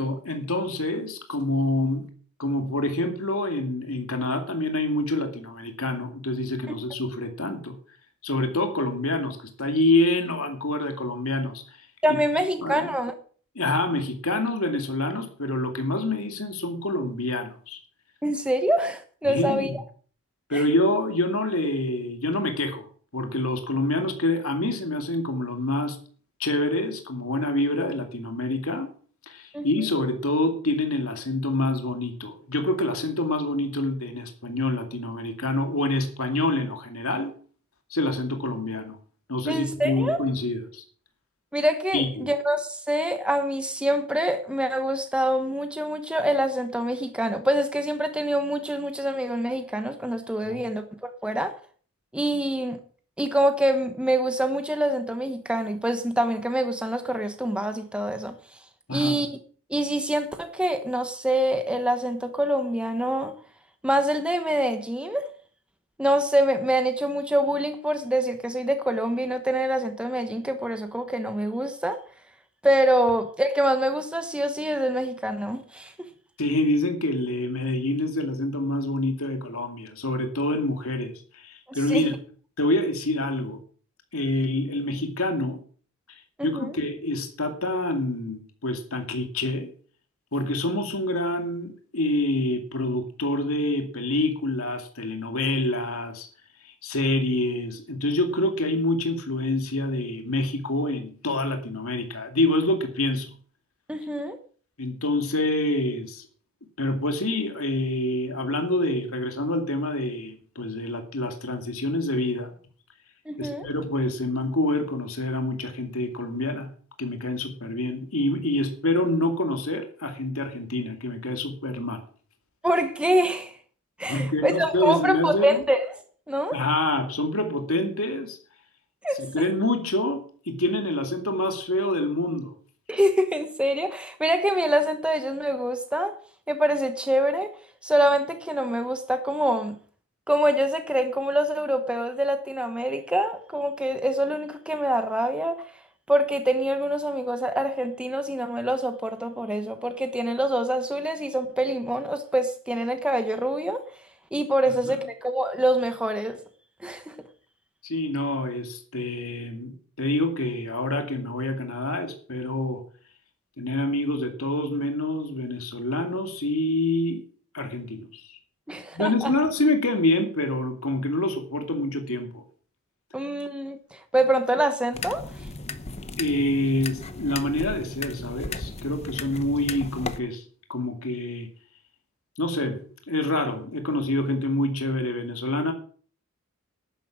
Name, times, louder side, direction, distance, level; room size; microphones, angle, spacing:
voice 1, 0.0-2.1 2.4-7.7 8.2-11.6 12.1-12.2 12.6-12.9 13.6-17.8 19.3-19.8 20.5-22.9 23.1-26.0 26.4-28.9 29.3-37.3 37.9-39.0 39.3-40.8 41.9-42.3 50.4-50.6 58.9-59.2 76.4-82.1 82.6-83.6 84.1-85.6 86.1-89.7 90.3-96.3 96.6-103.3 104.8-106.3 106.8-112.5 113.4-116.7 117.0-122.0 124.1-125.6 126.5-128.4 129.1-132.5 154.8-155.0 157.8-162.8 163.6-167.2 167.5-168.4 168.9-172.4 176.2-180.4 180.7-181.5 182.4-185.7, left 1 dB, 90° left, 2.4 m, -26 dB
voice 2, 12.0-13.1 18.2-19.7 20.5-20.6 29.5-29.7 39.5-40.2 41.5-51.5 52.1-52.8 53.2-58.4 58.9-59.3 59.7-63.3 63.8-65.3 66.0-72.0 72.6-76.1 81.7-82.1 86.4-86.7 103.9-104.4 113.3-113.7 122.6-123.5 124.0-125.8 126.3-126.6 129.0-129.5 132.9-136.2 136.5-137.5 137.8-139.8 140.3-145.6 146.1-153.8 154.3-156.4 156.8-157.1 168.7-169.3 173.1-175.3, right 1 dB, 5° right, 1.1 m, -25 dB
sound 1, 174.9-180.2, left 4 dB, 30° left, 0.9 m, -35 dB
11.5 x 9.9 x 6.2 m
head